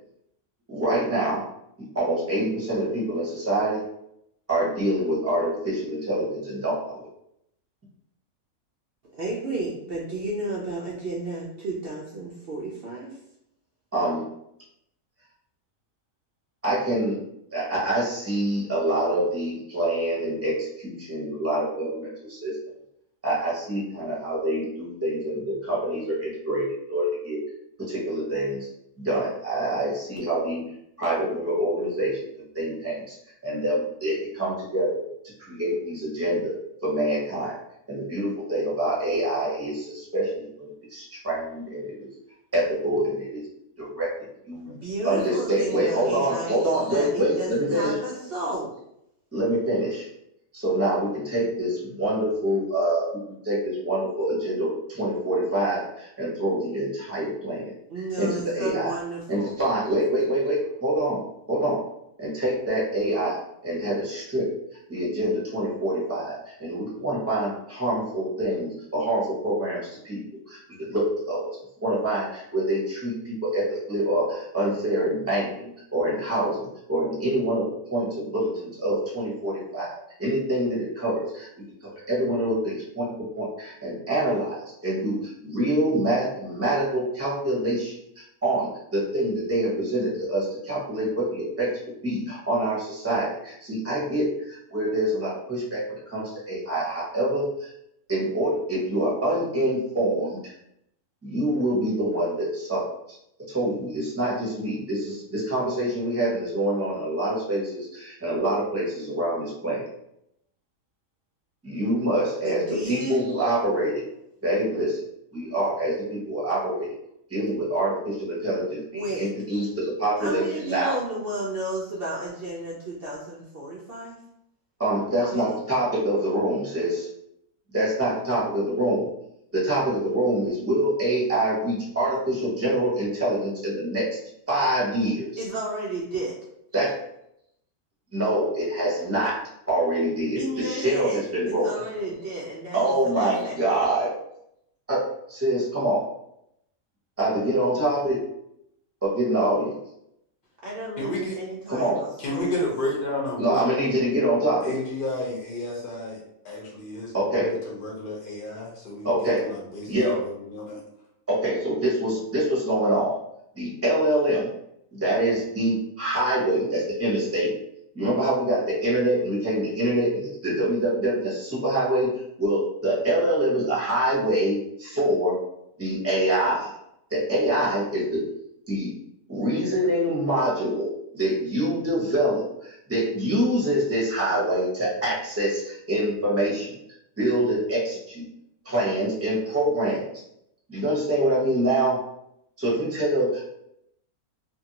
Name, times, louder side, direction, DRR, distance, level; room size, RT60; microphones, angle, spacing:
voice 1, 0.7-1.4 1.9-3.8 4.5-7.1 13.9-14.2 16.6-17.2 17.5-22.5 23.2-27.4 27.9-28.7 29.0-30.6 31.0-32.2 32.5-33.1 33.4-35.0 35.4-36.5 36.8-37.6 37.9-42.1 42.5-43.4 43.8-44.1 44.5-44.7 45.0-47.9 49.3-50.1 50.5-53.0 53.4-57.7 58.2-58.9 59.3-61.2 61.5-61.8 62.2-63.4 63.6-64.5 64.9-70.2 70.5-71.5 71.8-77.6 77.9-79.9 80.2-81.5 82.1-91.7 92.0-97.7 98.1-100.5 101.2-102.8 103.5-109.8 111.6-112.6 112.9-114.0 114.4-115.0 115.3-116.9 117.3-121.0 124.8-127.1 127.7-129.1 129.5-134.1 134.5-135.3 136.7-136.9 138.1-139.4 139.7-141.6 142.7-144.1 144.9-145.0 145.3-146.0 147.2-148.2 149.0-149.7 151.7-152.0 153.4-154.6 157.1-157.5 159.0-159.4 159.9-160.2 161.3-163.2 163.6-164.5 164.9-167.5 167.9-172.1 172.4-175.3 175.8-176.7 177.1-178.2 178.7-178.9 179.3-180.9 181.1-186.8 187.2-188.2 188.6-190.0 190.7-192.0 192.6-193.5, right 1 dB, 15° right, -6 dB, 0.7 m, -25 dB
voice 2, 9.1-13.2 44.6-48.7 57.9-59.6 112.4-113.2 118.9-119.3 120.2-124.2 125.2-125.5 135.4-136.4 140.4-143.6 150.6-152.5, right 1 dB, 75° right, -4 dB, 0.5 m, -32 dB
voice 3, 151.0-151.3 152.2-153.7 154.6-160.8, left 2 dB, 45° left, -2 dB, 0.7 m, -31 dB
2.6 x 2.5 x 2.8 m, 0.77 s
omnidirectional pair, 1.6 m